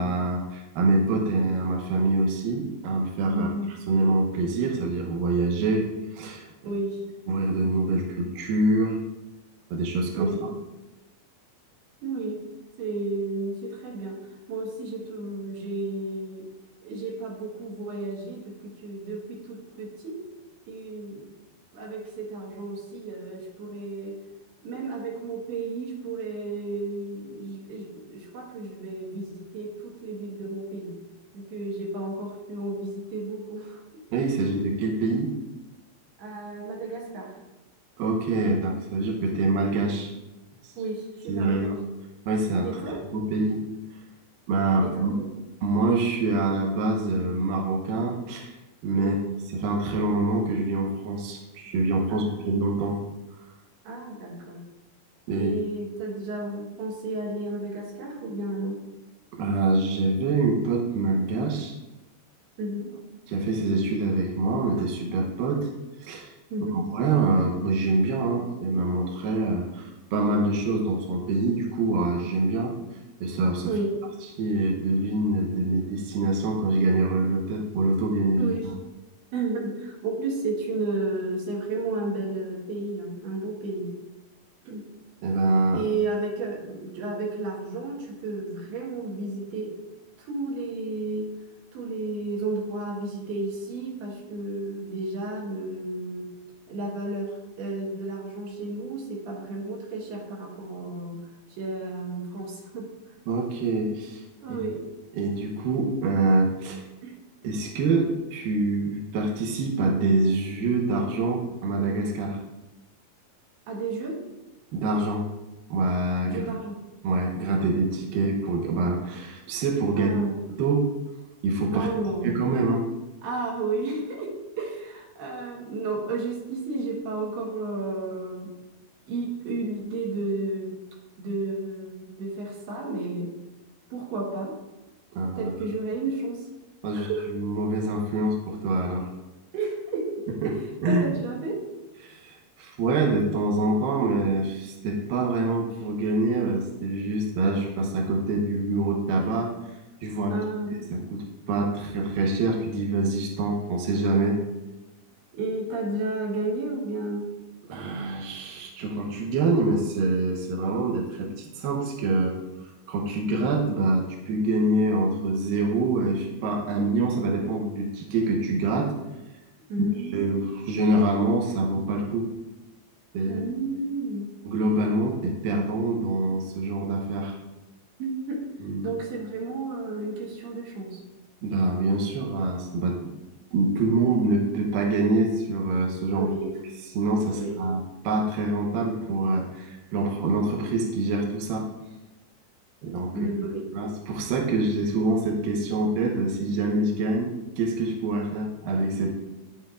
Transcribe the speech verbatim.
à à mes potes et à ma famille aussi, à me faire, heu, Mmh. personnellement plaisir, ça veut dire voyager, Oui. découvrir de nouvelles cultures, bah, des choses comme ça. Oui. Oui, c'est c'est très bien. Moi aussi, j'ai tou j'ai j'ai pas beaucoup voyagé depuis que depuis toute petite et avec cet argent aussi, heu, je pourrais même avec mon pays, je pourrais je je je crois que je vais visiter toutes les villes de mon pays, vu que j'ai pas encore pu en visiter beaucoup. Et il s'agit de quel pays? Heu, Madagascar. OK, donc ça veut dire que tu es malgache. Oui, je suis C'est, heu, malgache. ouais, c'est un Et très toi? beau pays. Ben, Et toi? m moi, je suis à la base, heu, marocain, mais ça fait un très long moment que je vis en France. Je vis en France depuis Ah. longtemps. Ah d'accord. Et Et tu as déjà pensé aller à Madagascar ou bien non? bah, j'avais une pote malgache Mmh mh. qui a fait ses études avec moi, on était super potes. Mmh Donc en mh. vrai, heu, bah, j'aime bien, hein. Elle m'a montré, heu, pas mal de choses dans son pays, du coup, heu, j'aime bien et ça ça fait Oui. partie de l'une de mes destinations quand je gagnerai au loto au loto, bien évidemment. Oui. En plus, c'est une, heu, c'est vraiment un bel, heu, pays, hein, un beau pays. Et ben Et avec, heu, tu avec l'argent, tu peux vraiment visiter tous les tous les endroits à visiter ici parce que déjà le la valeur, heu, de l'argent chez nous, c'est pas vraiment très cher par rapport au chez en France. OK et Oui. et du coup, heu, est-ce que tu participes à des jeux d'argent à Madagascar? À des jeux? D'argent. Ouais, Jeux gra d'argent. ouais, gratter des tickets pour g bah, tu sais, pour gagner Ah. au loto, il faut Ah participer non. quand même, hein. Ah oui. Heu, non, jusqu'ici, j'ai pas encore, heu, eu eu l'idée de de de faire ça, mais pourquoi pas? Peut-être que j'aurai une chance. Ah, je suis une mauvaise influence pour toi alors. Toi, tu as déjà fait? Ouais, de temps en temps, mais c'était pas vraiment pour gagner, heu, c'était juste, bah, je passe à côté du bureau de tabac, je vois un ticket, Ah. ça coûte pas très, très cher, je dis: «Vas-y, je tente, on sait jamais». Et tu as déjà gagné ou bien? Bah, tu quand tu gagnes, mais c'est c'est vraiment des très petites sommes parce que quand tu grattes, bah, tu peux gagner entre zéro et je sais pas un million, ça va dépendre du ticket que tu grattes, Mmh mh. mais généralement, ça vaut pas le coup. Et Mmh. globalement, tu es perdant dans ce genre d'affaires. Mmh. Donc c'est vraiment, heu, une question de chance? Bah, bien sûr, bah, c bah, tout le monde ne peut pas gagner sur, heu, ce genre de Oui, truc, sinon ça oui. sera pas très rentable pour, heu, l'entre l'entreprise qui gère tout ça. Donc heu, Mmh, oui. voilà, c'est pour ça que j'ai souvent cette question en tête, si jamais je gagne, qu'est-ce que je pourrais faire avec cette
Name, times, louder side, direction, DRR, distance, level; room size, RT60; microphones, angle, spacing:
voice 1, 0.0-3.5 3.9-5.8 6.2-6.5 7.3-9.0 9.7-10.5 34.1-35.3 38.0-40.1 41.3-41.7 42.3-42.7 43.1-43.6 44.5-45.2 45.6-48.5 48.8-49.2 49.5-53.0 55.3-55.5 59.3-61.7 63.3-65.7 66.0-66.3 66.7-72.7 73.2-73.7 74.4-78.7 85.2-85.8 103.3-104.2 104.5-104.6 105.1-106.8 107.4-112.4 114.7-115.3 115.7-116.4 117.0-120.2 120.5-120.9 121.4-121.9 122.2-122.9 135.1-135.5 136.8-139.1 140.4-140.5 140.8-141.2 142.0-149.5 150.0-150.4 150.9-154.4 157.7-162.4 162.9-168.9 170.1-172.3 173.1-173.4 174.4-177.4 178.6-178.9 181.4-183.1 183.5-186.3 187.0-191.7 192.8-193.1 193.7-199.1, right 2 dB, 75° right, 0 dB, 2.5 m, -25 dB
voice 2, 3.3-3.7 5.6-5.9 6.7-7.0 10.1-10.4 12.0-12.4 12.8-14.2 14.5-16.5 16.8-20.2 20.7-21.3 21.7-24.2 24.6-31.0 31.3-33.8 36.2-37.4 40.8-41.7 42.6-43.0 44.8-45.3 49.0-49.3 52.1-52.7 53.9-54.6 55.4-58.8 62.6-63.0 66.5-66.8 73.7-73.9 78.4-78.7 79.3-83.9 84.7-84.9 85.7-89.8 90.2-91.3 91.7-96.3 96.7-101.2 101.6-102.9 104.4-104.8 107.0-107.1 113.7-114.2 116.3-116.8 120.0-120.4 121.7-122.3 123.2-128.5 129.1-130.8 131.2-133.3 133.9-134.5 135.4-136.5 136.9-137.3 139.5-140.6 140.8-141.6 150.3-150.8 155.3-157.3 169.7-170.4 173.2-174.3 178.0-178.4 178.8-181.0 186.1-186.5 187.3-187.6 193.1-193.7, right 2 dB, 90° right, -2 dB, 3.6 m, -32 dB
10.5 x 7.5 x 2.5 m, 1.0 s
omnidirectional pair, 4.4 m